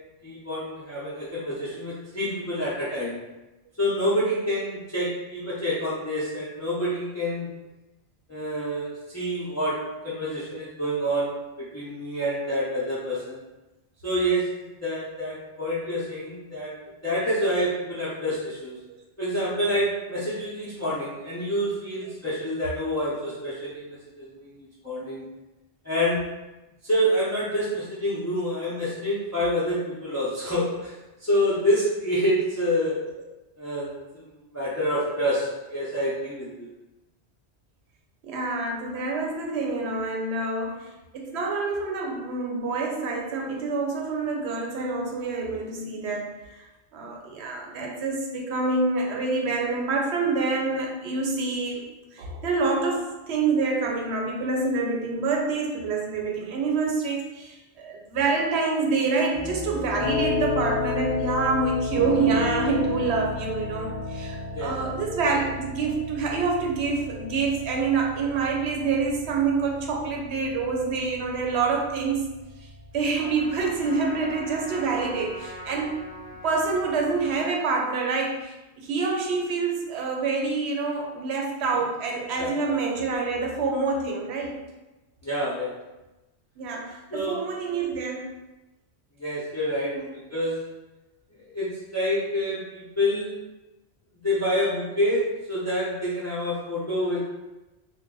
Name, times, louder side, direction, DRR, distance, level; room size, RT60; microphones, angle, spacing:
voice 1, 0.2-3.2 3.8-7.5 8.3-9.8 10.0-13.4 14.0-16.7 17.0-18.8 19.2-25.2 25.8-26.2 26.8-30.9 31.2-32.9 33.6-36.7 64.5-64.8 82.4-82.5 85.2-85.7 87.1-87.4 89.2-89.9 90.3-90.6 91.5-93.3 94.1-97.2, equal, 20° left, -10 dB, 0.6 m, -27 dB
voice 2, 38.2-46.7 46.9-51.8 52.1-72.2 72.9-75.9 76.4-84.6 86.6-88.3 89.8-90.1, right 4 dB, 80° right, 0 dB, 0.9 m, -27 dB
sound 1, 59.3-77.3, left 4 dB, 20° right, 1.1 m, -34 dB
Trumpet, 73.1-77.8, left 1 dB, 55° left, 0.8 m, -41 dB
2.6 x 2.2 x 3.6 m, 1.0 s
omnidirectional pair, 1.1 m